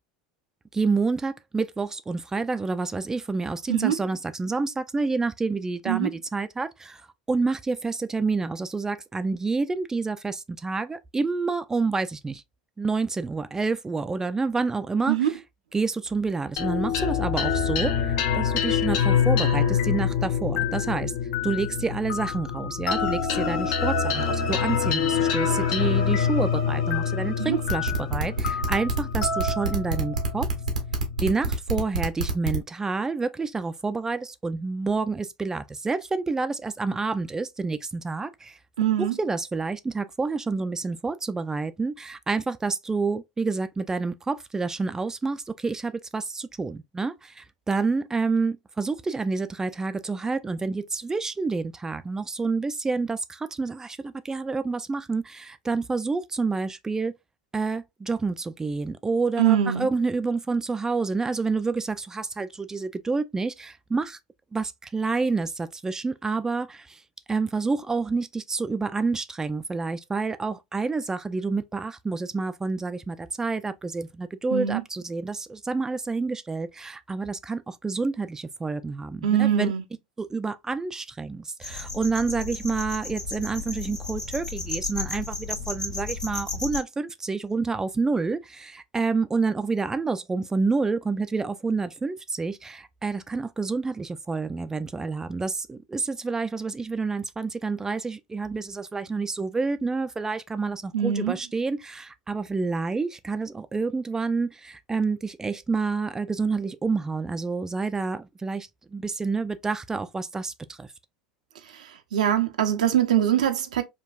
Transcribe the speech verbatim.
Gehe Montag, mittwochs und freitags oder was weiß ich, von mir aus dienstags, Mhm. donnerstags und samstags, ne, je nachdem, wie die Dame Mhm. die Zeit hat und mach dir feste Termine aus, dass du sagst: „An jedem dieser festen Tage, immer um, weiß ich nicht, neunzehn Uhr, elf Uhr oder, ne, wann auch immer, Mhm. gehst du zum Pilates.“ Und dann machst du das aber auch so, dass du dich schon darauf vorbereitest die Nacht davor. Das heißt, du legst dir alle Sachen raus, ja? Du legst dir deine Sportsachen raus, die du anziehen musst. Du stellst dir die die Schuhe bereit, du machst dir deine Mhm. Trinkflasche bereit. Einfach, dass du schon in deinem Kopf die Nacht vorher dich mental wirklich darauf vorbereitest und morgen ist Pilates. Selbst wenn Pilates erst am Abend ist, den nächsten Tag, versuch Mhm. dir das vielleicht 'n Tag vorher schon so 'n bisschen vorzubereiten. Einfach, dass du, wie gesagt, mit deinem Kopf dir das schon ausmachst: „Okay, ich habe jetzt was zu tun“, ne? Dann, ähm, versuch dich an diese drei Tage zu halten und wenn dir zwischen den Tagen noch so 'n bisschen das kratzt und du sagst: „Ah, ich würde aber gerne irgendwas machen“, dann versuch zum Beispiel, äh, joggen zu gehen oder mach Mhm. irgend 'ne Übung von zu Hause, ne? Also, wenn du wirklich sagst, du hast halt so diese Geduld nicht, mach was Kleines dazwischen, aber, ähm, versuch auch nicht, dich zu überanstrengen vielleicht, weil auch eine Sache, die du mit beachten musst, jetzt mal von, sage ich mal, der Zeit abgesehen, von der Geduld Mhm. abzusehen, das sei mal alles dahingestellt, aber das kann auch gesundheitliche Folgen haben, ne? Wenn du Mhm. dich so überanstrengst und dann, sage ich mal, jetzt in Anführungsstrichen Cold Turkey gehst und dann einfach wieder von, sage ich mal, hundertfünfzig runter auf null, ähm, und dann auch wieder andersrum von null komplett wieder auf hundertfünfzig, äh, das kann auch gesundheitliche Folgen eventuell haben. Das ist jetzt vielleicht, was weiß ich, wenn du in deinen Zwanzigern, dreißig Jahren bist, ist das vielleicht noch nicht so wild, ne? Vielleicht kann man das noch gut Mhm. überstehen, aber vielleicht kann es auch irgendwann, ähm, dich echt mal, äh, gesundheitlich umhauen. Also, sei da vielleicht 'n bisschen, ne, bedachter, auch was das betrifft. Ja, also, das mit dem Gesundheitsaspekt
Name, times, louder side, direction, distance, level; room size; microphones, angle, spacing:
voice 1, 0.7-7.0 7.3-12.4 12.8-15.4 15.7-21.1 21.4-30.5 31.2-38.6 39.0-57.1 57.5-64.2 64.5-67.0 67.3-79.7 80.2-110.9, right 4 dB, 15° right, 0.3 m, -28 dB
sound 1, 16.6-31.3, left 7 dB, 60° left, 0.6 m, -26 dB
sound 2, 27.6-32.6, right 3 dB, 90° right, 0.9 m, -27 dB
voice 2, 38.8-39.2 59.4-59.9 74.5-74.8 79.2-79.8 100.9-101.4 111.7-113.8, right 10 dB, 70° right, 0.6 m, -23 dB
sound 3, 81.6-86.8, left 3 dB, 85° left, 1.7 m, -33 dB
5.2 x 2.3 x 2.4 m
figure-of-eight pair, 80°, 4 cm